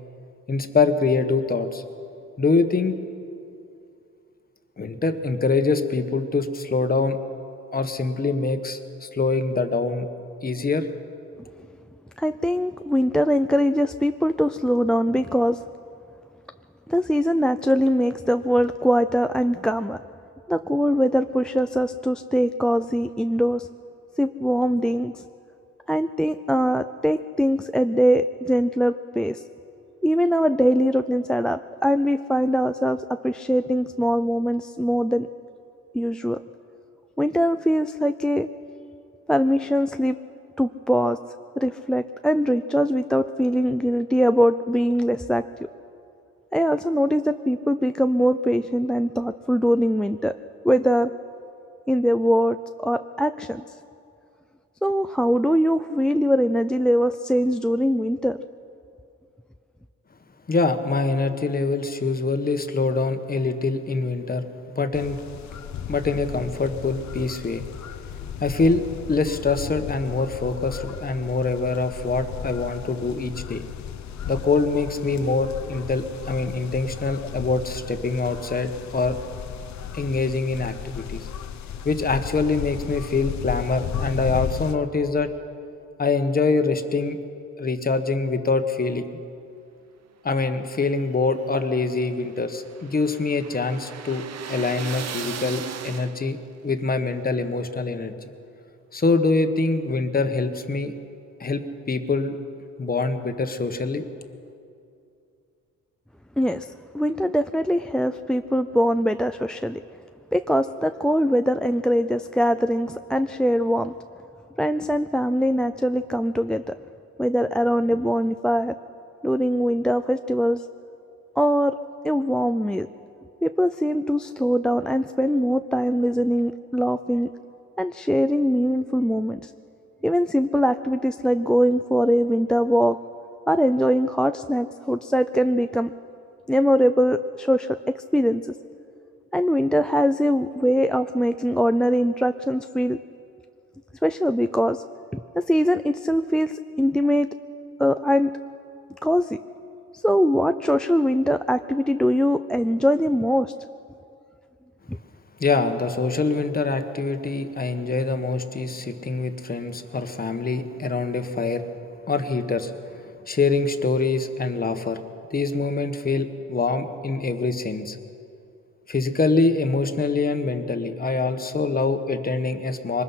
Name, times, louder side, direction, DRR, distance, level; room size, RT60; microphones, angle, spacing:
voice 1, 0.5-1.8 2.4-2.9 4.8-7.2 7.7-10.1 10.4-10.9 60.5-64.5 64.7-65.2 65.9-67.6 68.4-73.6 74.3-79.2 79.9-81.3 81.8-85.3 86.0-87.2 87.6-89.0 90.2-96.4 96.6-98.1 98.9-100.9 101.4-102.4 102.8-104.0 155.4-161.6 162.1-162.7 163.3-165.0 165.3-168.0 168.9-173.0, left 3 dB, 30° left, 7 dB, 1.5 m, -24 dB
voice 2, 12.2-15.6 16.9-20.0 20.5-23.7 24.2-25.2 25.9-29.4 30.0-35.3 35.9-36.4 37.2-38.5 39.3-40.2 40.6-41.2 41.6-45.4 46.5-50.3 50.6-51.1 51.9-53.6 54.8-58.4 106.4-106.7 106.9-109.8 110.3-113.9 114.6-116.8 117.2-118.7 119.2-120.6 121.4-121.8 122.0-122.9 123.4-127.3 127.8-129.5 130.0-133.0 133.5-135.9 136.5-138.4 139.3-143.0 144.0-144.8 145.1-147.3 147.8-148.3 149.0-149.4 150.0-153.5 154.9-155.0, equal, 5° left, 8 dB, 0.4 m, -22 dB
sound 1, 64.9-84.7, left 8 dB, 65° left, 1.0 m, -35 dB
sound 2, 91.0-96.5, right 8 dB, 60° right, 1.0 m, -37 dB
23.5 x 20.0 x 5.7 m, 2.5 s
cardioid pair, 90°, 30 cm